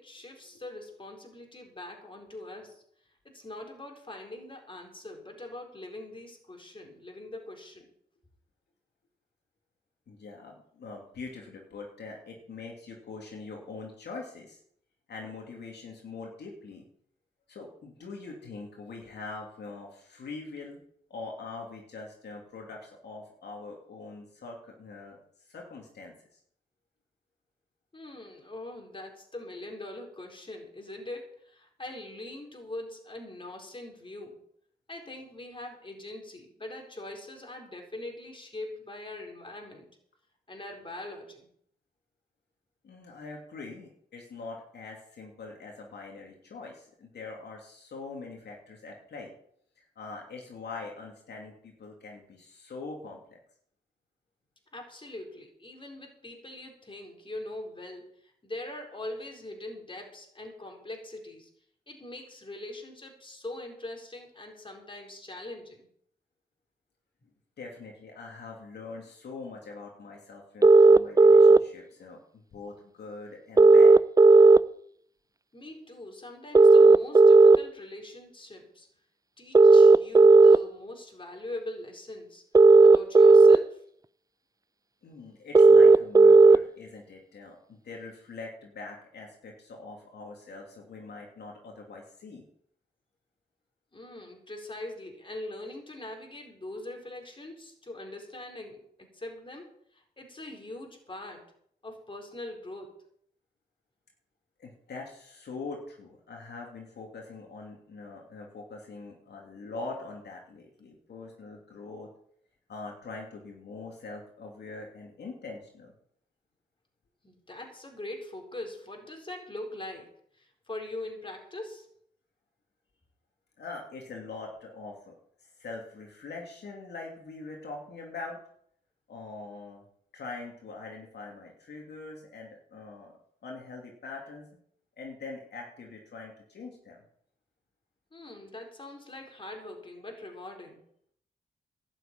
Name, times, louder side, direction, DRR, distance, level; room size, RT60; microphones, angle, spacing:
voice 1, 0.0-2.8 3.3-7.9 27.9-34.4 34.9-39.9 40.5-41.5 54.7-61.5 61.9-65.9 75.5-78.9 79.4-82.4 82.8-83.8 93.9-98.9 99.1-101.4 101.8-103.0 117.2-121.9 138.1-140.8, left 1 dB, 30° left, 2 dB, 4.6 m, -42 dB
voice 2, 10.1-14.6 15.1-16.8 17.5-20.8 21.1-25.2 25.5-26.1 42.8-49.3 49.8-53.4 67.6-74.0 85.0-92.4 104.6-112.1 112.7-115.9 123.6-125.1 125.4-128.4 129.1-129.8 130.1-133.2 133.4-134.5 135.0-137.0, left 3 dB, 80° left, 0 dB, 3.0 m, -43 dB
sound 1, 70.6-71.6 73.6-74.6 76.5-77.6 79.5-80.6 82.5-83.6 85.5-86.6, right 3 dB, 20° right, 0.5 m, -14 dB
12.0 x 7.6 x 9.2 m, 0.65 s
cardioid pair, 65°, 17 cm